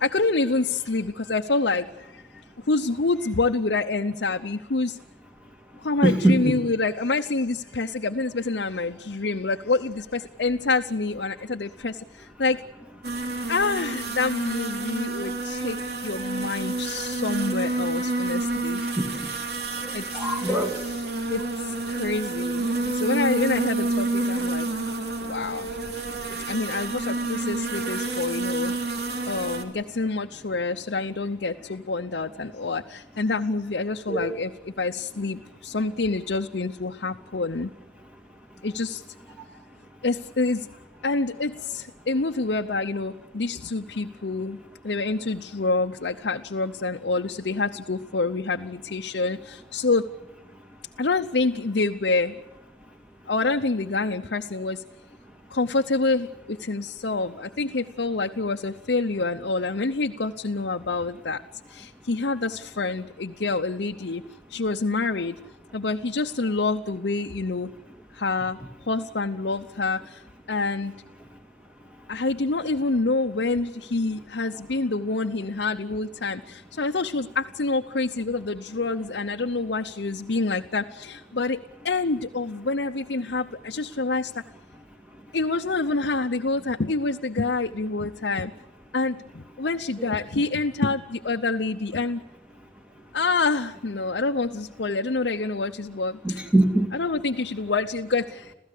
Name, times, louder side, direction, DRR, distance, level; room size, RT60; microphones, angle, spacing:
voice 1, 0.0-2.2 2.6-5.0 5.8-12.6 13.5-18.8 19.9-20.3 21.3-24.7 25.2-25.7 26.5-29.0 29.3-37.7 38.6-39.0 40.0-40.7 41.0-50.1 51.0-52.4 53.3-54.8 55.5-61.4 61.7-64.2 64.5-65.4 65.7-67.7 68.1-71.0 72.1-84.4 85.3-88.5 88.9-92.2 93.1-96.4 96.9-98.5, left 3 dB, 70° left, 3 dB, 0.8 m, -27 dB
voice 2, 6.0-6.6 19.0-19.3 20.1-20.7 34.1-34.3 96.2-96.9, right 1 dB, 5° right, 5 dB, 2.2 m, -22 dB
sound 1, 13.0-29.6, right 2 dB, 65° right, 2.7 m, -29 dB
27.5 x 16.0 x 8.4 m, 0.97 s
head